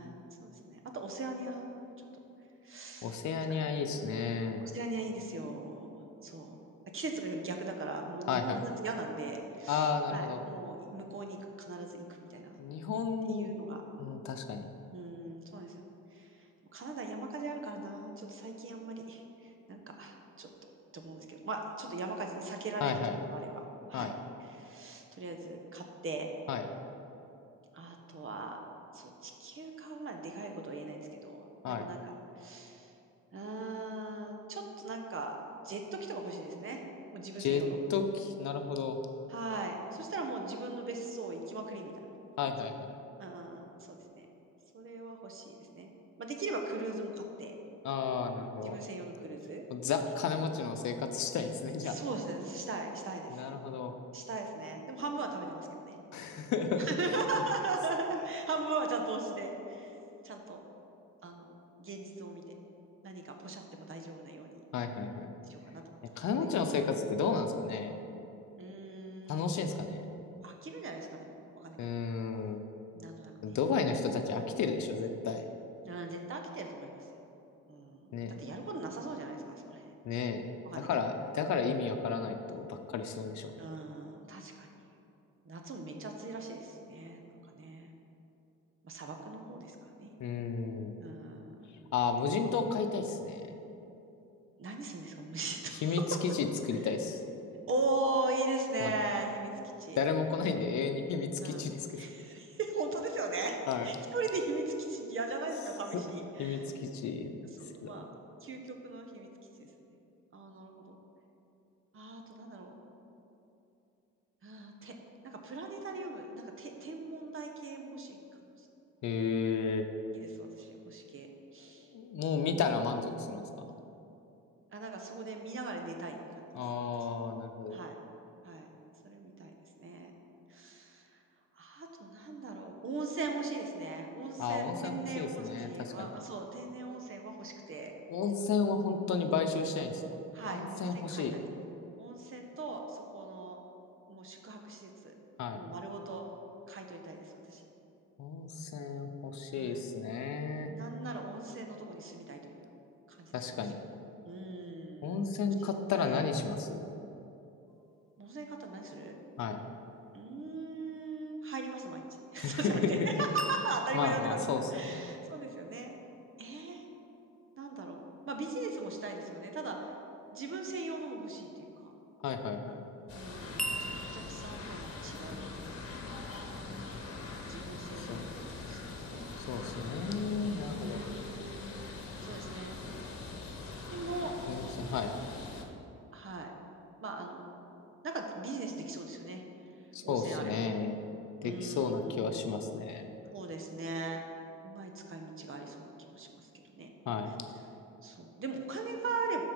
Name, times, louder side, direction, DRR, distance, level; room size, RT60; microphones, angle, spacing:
voice 1, 0.0-1.9 2.6-3.2 3.5-4.4 4.6-6.5 6.9-12.6 13.3-13.8 14.9-15.8 16.1-16.5 16.7-20.5 20.9-23.0 23.3-23.6 23.9-24.1 24.5-26.3 27.7-28.6 28.9-32.9 33.3-35.4 35.6-36.8 37.1-37.8 39.3-41.9 43.2-44.3 44.7-45.9 46.2-47.5 48.6-49.6 51.9-53.5 54.1-56.0 56.8-60.0 60.2-60.6 61.2-61.5 61.8-62.4 63.0-64.6 65.5-66.5 68.6-69.6 70.4-71.8 72.9-73.6 75.8-77.1 77.7-79.8 80.6-80.9 83.6-84.7 85.5-87.9 88.8-90.1 91.0-91.5 94.6-96.0 97.7-99.5 99.8-100.0 101.4-101.7 102.0-106.7 107.6-108.1 108.4-109.3 109.6-109.7 110.3-111.0 111.9-112.7 114.4-114.9 115.2-118.2 118.6-118.7 120.1-121.3 121.5-121.9 122.3-122.5 124.7-126.4 127.7-127.9 128.4-128.7 129.0-129.5 129.8-130.1 130.5-131.1 131.6-137.9 140.3-141.4 142.0-143.6 144.1-145.1 145.5-146.2 146.7-147.6 149.5-149.8 150.6-152.5 153.1-153.3 154.2-155.2 155.6-156.2 158.2-159.2 160.1-162.0 162.3-165.9 166.4-166.8 167.6-169.9 170.3-171.9 173.1-175.5 176.7-176.8 177.5-179.3 180.8-181.8 182.2-182.8 183.9-184.3 186.1-186.5 187.0-187.5 188.0-189.4 190.0-190.5 191.4-192.5 193.3-194.2 194.6-195.8 196.1-196.5 196.8-196.9 198.0-199.4, right 3 dB, 45° right, 3 dB, 1.1 m, -39 dB
voice 2, 3.0-4.6 8.3-8.7 9.7-10.4 12.6-13.5 14.0-14.7 22.8-23.2 23.9-24.1 26.5-26.6 31.6-31.9 37.4-37.6 37.9-39.0 42.4-43.0 47.8-48.8 49.7-52.0 53.3-53.9 56.1-56.9 64.7-65.3 66.2-67.9 69.3-70.0 71.8-72.6 73.4-75.5 78.1-78.4 80.0-80.4 80.8-83.7 90.2-91.0 91.9-93.4 95.8-97.2 98.8-98.9 100.0-102.1 103.7-103.9 105.9-106.0 106.4-107.3 107.8-107.9 119.0-119.8 121.9-123.4 126.5-127.8 134.4-136.1 138.1-140.1 140.4-141.3 145.4-145.6 148.2-150.7 153.3-153.8 155.0-156.9 159.4-159.6 162.4-163.1 163.9-165.1 172.2-172.8 177.7-178.3 179.5-181.0 184.5-185.1 189.9-190.9 191.4-193.1 197.1-197.3, left 5 dB, 70° left, 7 dB, 0.7 m, -33 dB
sound 1, 163.4-167.4 173.6-176.3, right 1 dB, ahead, 0.4 m, -43 dB
sound 2, 173.1-185.6, left 3 dB, 50° left, 1.2 m, -43 dB
12.0 x 4.2 x 5.1 m, 2.9 s
cardioid pair, 90°, 30 cm